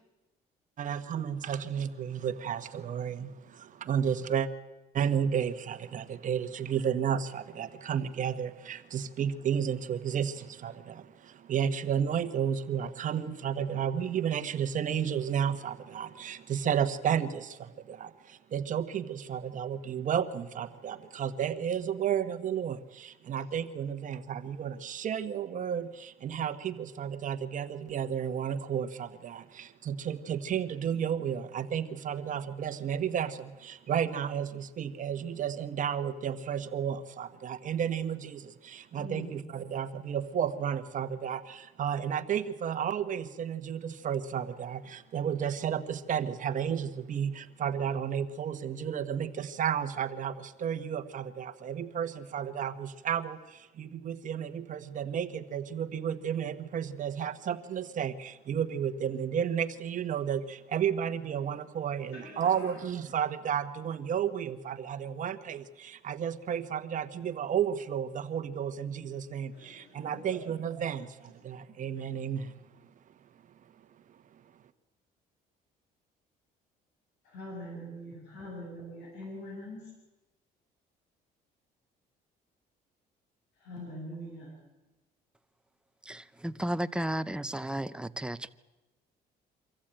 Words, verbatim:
God, I come in touch and agree with Pastor Lori on this brand new day, Father God, the day that you've given us, Father God, to come together to speak things into existence, Father God. We ask you to anoint those who are coming, Father God. We even ask you to send angels now, Father God, to set up standards, Father God, that your peoples, Father God, will be welcome, Father God, because there is a word of the Lord. And I thank you in advance how you're going to share your word and how peoples, Father God, together together in one accord, Father God, to, to continue to do your will. I thank you, Father God, for blessing every vessel right now as we speak, as you just endow with them fresh oil, Father God, in the name of Jesus. And I thank you, Father God, for being the fourth runner, Father God. Uh, and I thank you for always sending Judas first, Father God, that will just set up the standards, have angels to be, Father God, on their posts, and Judah to make the sounds, Father God, will stir you up, Father God, for every person, Father God, who's traveled, you be with them, every person that make it, that you will be with them, and every person that have something to say, you will be with them. And then next thing you know, that everybody be on one accord, and all will be, Father God, doing your will, Father God, in one place. I just pray, Father God, you give an overflow of the Holy Ghost in Jesus' name. And I thank you in advance, Father God. Amen, amen. Hallelujah, hallelujah. Anyone else? Hallelujah. And Father God, as I attach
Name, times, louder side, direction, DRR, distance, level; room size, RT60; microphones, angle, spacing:
voice 1, 0.8-4.5 4.9-72.5, right 8 dB, 50° right, 9 dB, 1.3 m, -32 dB
voice 2, 38.9-39.4 62.0-62.8 69.5-70.5 71.7-71.8 77.2-79.9 83.6-84.5, equal, 85° left, -2 dB, 7.7 m, -43 dB
voice 3, 86.1-88.5, right 1 dB, 5° right, 12 dB, 0.7 m, -33 dB
24.5 x 14.5 x 8.9 m, 1.1 s
cardioid pair, 110°, 17 cm